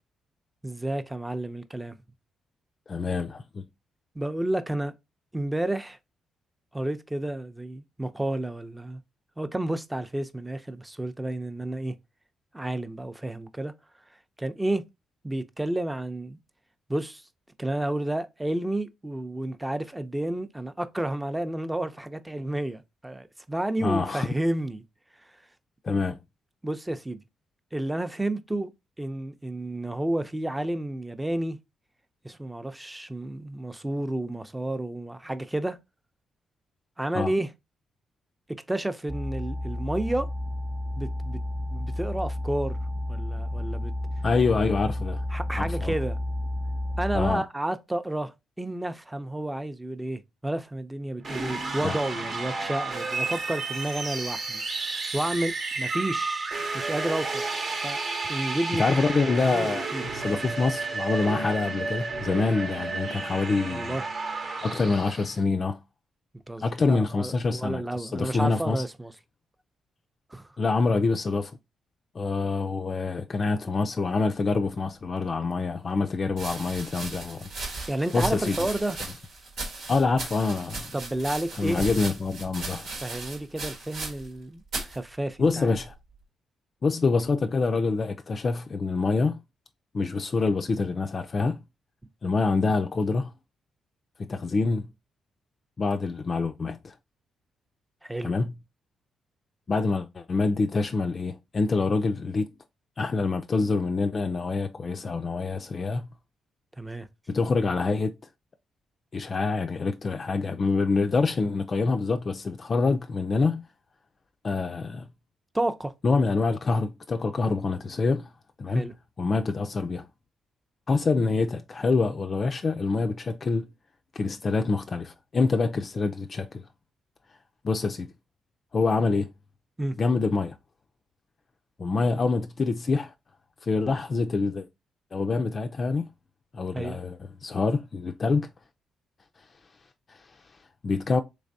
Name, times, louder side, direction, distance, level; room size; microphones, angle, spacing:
voice 1, 0.6-2.0 4.1-4.9 5.3-6.0 6.7-9.0 9.4-11.9 12.5-13.7 14.4-14.8 15.2-16.4 16.9-17.2 17.6-24.8 26.6-27.2 27.7-28.7 29.0-31.6 32.2-35.8 37.0-37.5 38.7-40.3 41.0-41.4 41.7-42.8 43.1-43.9 45.3-46.2 47.0-57.4 57.8-58.0 58.3-58.8 59.5-60.0 63.7-64.0 66.5-69.1 70.3-70.5 77.9-79.0 80.9-81.8 83.0-85.7 98.0-98.3 106.8-107.1 115.5-115.9 118.7-118.9 129.8-130.0 136.7-137.0, right 1 dB, 10° right, 0.5 m, -31 dB
voice 2, 2.9-3.6 23.8-24.3 25.8-26.2 37.1-37.3 44.2-45.2 45.6-45.9 47.1-47.4 51.8-52.0 58.8-59.9 60.1-64.0 64.6-65.8 66.6-68.8 70.6-71.5 72.1-77.5 78.1-78.7 79.9-80.9 81.6-82.9 85.4-85.9 86.8-89.4 89.9-91.6 92.2-93.3 94.3-94.9 95.8-96.9 98.2-98.5 99.7-102.5 103.0-106.1 107.3-108.2 109.1-113.7 114.4-115.1 116.0-118.3 118.6-118.9 119.2-120.0 120.9-123.7 124.1-126.6 127.6-128.1 128.7-129.3 130.0-130.6 131.8-133.1 133.6-134.7 135.1-136.0 136.5-138.5 140.1-140.2 140.8-141.2, left 4 dB, 45° left, 0.3 m, -26 dB
sound 1, 39.1-47.3, left 1 dB, 30° right, 0.9 m, -31 dB
sound 2, 51.2-65.4, right 3 dB, 55° right, 0.9 m, -32 dB
sound 3, 75.2-75.3 76.3-84.4 84.7-85.0 85.7-86.2, right 3 dB, 80° right, 1.2 m, -37 dB
3.2 x 3.2 x 2.6 m
supercardioid pair, 55°, 0 cm